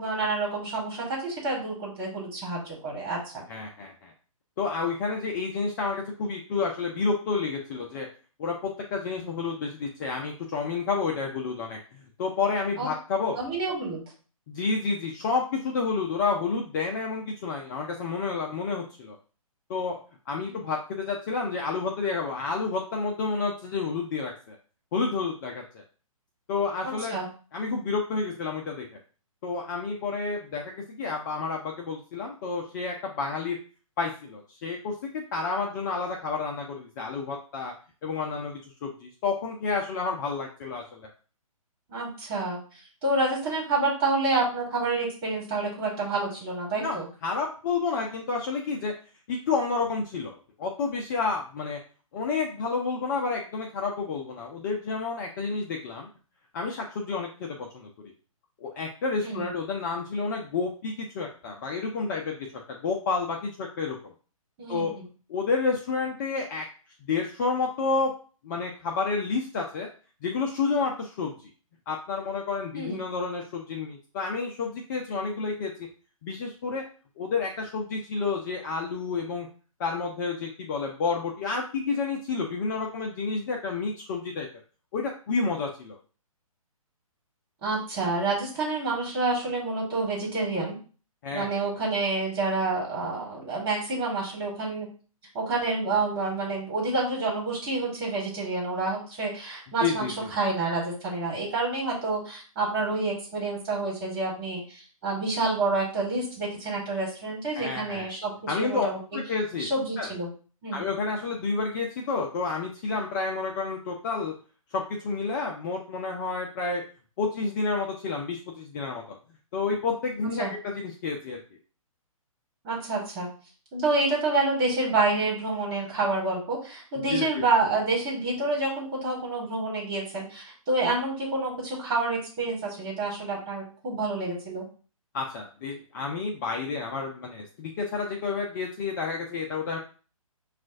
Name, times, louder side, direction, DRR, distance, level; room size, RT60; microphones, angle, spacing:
voice 1, 0.0-3.4 12.8-12.9 13.4-14.0 26.8-27.3 41.9-42.6 43.0-47.0 59.2-59.5 64.6-65.0 72.8-73.0 87.6-90.8 91.3-94.9 95.3-109.0 109.6-110.3 110.6-110.8 120.4-120.5 122.6-123.3 123.7-134.6, right 3 dB, 25° right, -3 dB, 1.8 m, -28 dB
voice 2, 3.5-4.1 4.6-8.1 8.4-13.4 14.5-19.2 19.7-20.0 20.3-24.6 24.9-25.8 26.5-27.2 27.5-28.9 29.4-33.6 34.0-37.7 38.0-41.1 46.8-48.9 49.3-51.8 52.1-56.1 56.5-58.1 58.6-64.1 64.7-64.9 65.3-66.7 67.1-68.1 68.4-69.9 70.2-71.5 71.9-75.9 76.2-76.8 77.2-79.5 79.8-84.5 84.9-86.0 91.2-91.5 99.8-100.1 107.5-108.1 108.5-108.9 109.1-109.7 110.0-110.1 110.7-114.3 114.7-116.8 117.2-119.0 119.5-121.4 127.1-127.3 135.1-139.8, left 4 dB, 35° left, 1 dB, 0.6 m, -30 dB
7.3 x 2.4 x 2.6 m, 0.39 s
figure-of-eight pair, 135°, 18 cm